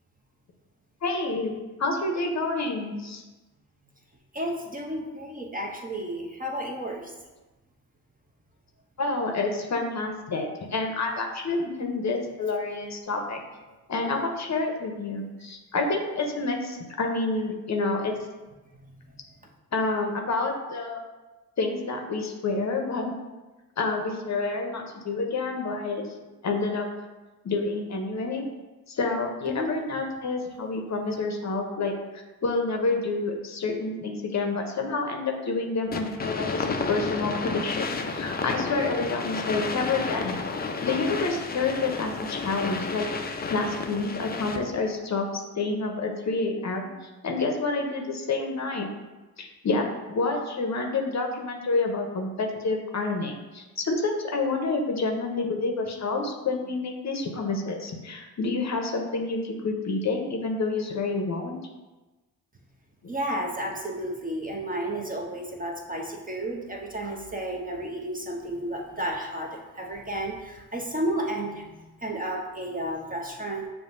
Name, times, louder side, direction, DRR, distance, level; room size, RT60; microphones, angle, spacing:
voice 1, 1.0-3.2 9.0-13.4 13.9-18.1 19.7-21.0 21.6-23.1 23.8-26.1 26.4-26.9 27.4-28.5 28.9-40.4 40.8-48.9 49.4-49.8 50.1-61.6, left 3 dB, 40° left, 2 dB, 0.8 m, -28 dB
voice 2, 4.3-7.1 29.5-29.7 63.1-73.7, right 1 dB, 20° right, 0 dB, 0.8 m, -32 dB
sound 1, 35.9-44.8, left 4 dB, 25° left, 0.5 m, -31 dB
6.6 x 2.3 x 2.6 m, 1.1 s
hypercardioid pair, 50°, 43 cm